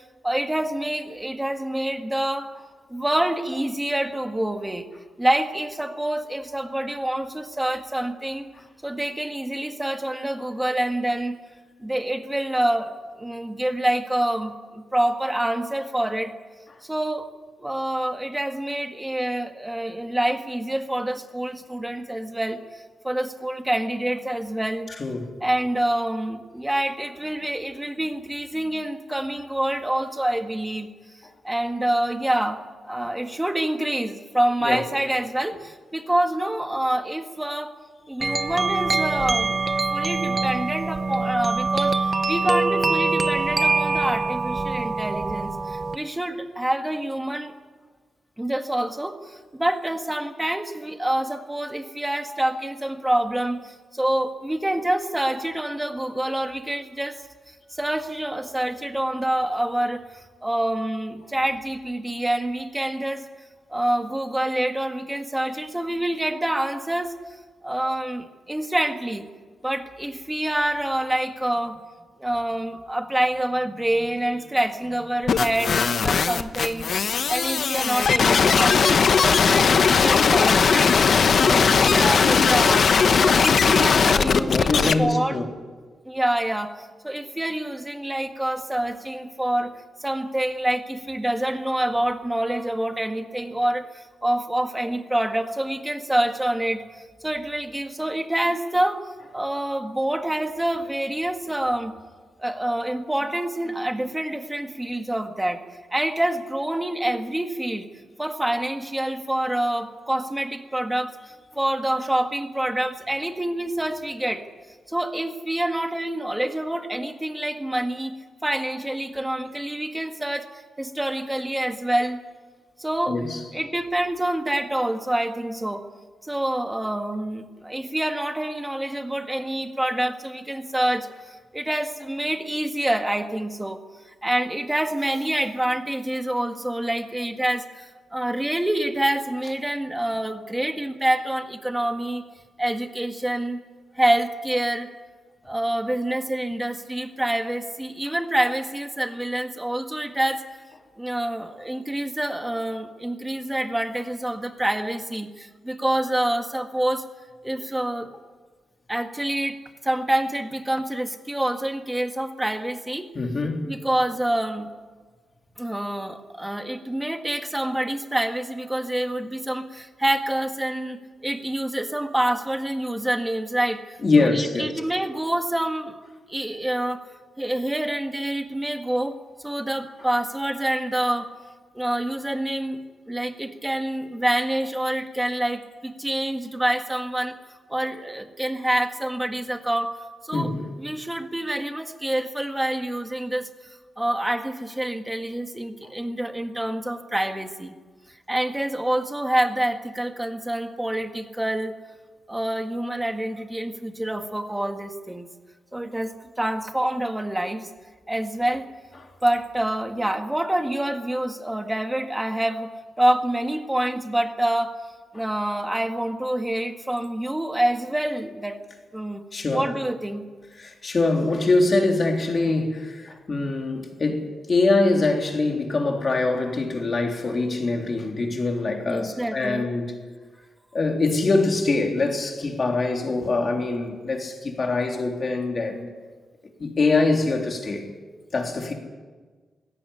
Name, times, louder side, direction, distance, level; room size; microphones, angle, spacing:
voice 1, 0.2-2.5 2.9-4.9 5.2-8.5 8.8-11.4 11.8-12.9 13.2-16.3 16.8-17.3 17.6-24.9 25.4-30.9 31.4-32.6 32.8-37.7 38.1-39.6 39.9-47.5 48.4-63.3 63.7-67.1 67.6-69.2 69.6-71.8 72.2-76.9 77.3-80.9 81.4-82.9 83.2-85.4 86.1-86.7 87.0-89.7 90.0-99.0 99.3-101.9 102.4-105.6 105.9-107.9 108.2-114.4 114.9-122.2 122.8-123.2 123.5-125.8 126.3-133.8 134.2-142.2 142.6-143.6 144.0-144.9 145.4-150.4 151.0-157.0 157.4-158.1 158.9-163.1 163.7-164.7 165.6-176.0 176.3-177.0 177.4-179.2 179.4-181.3 181.8-182.8 183.1-187.4 187.7-189.9 190.2-190.5 190.8-193.5 194.0-197.7 198.3-201.7 202.3-205.3 205.7-207.7 208.1-208.7 209.2-212.7 213.0-214.7 215.1-218.6 218.9-219.2 219.5-220.2 228.9-229.7, right 1 dB, 10° right, 1.7 m, -26 dB
voice 2, 24.9-25.3 34.6-34.8 81.4-82.1 84.1-85.5 123.1-123.5 163.1-163.7 174.0-174.7 190.3-190.7 219.3-219.6 220.6-229.9 230.7-235.9 236.6-237.9 238.3-238.7, left 3 dB, 35° left, 3.4 m, -24 dB
sound 1, 38.2-46.0, right 3 dB, 25° right, 0.9 m, -24 dB
sound 2, 75.3-84.9, left 6 dB, 55° left, 1.0 m, -19 dB
20.0 x 17.5 x 9.9 m
wide cardioid pair, 140°, 0 cm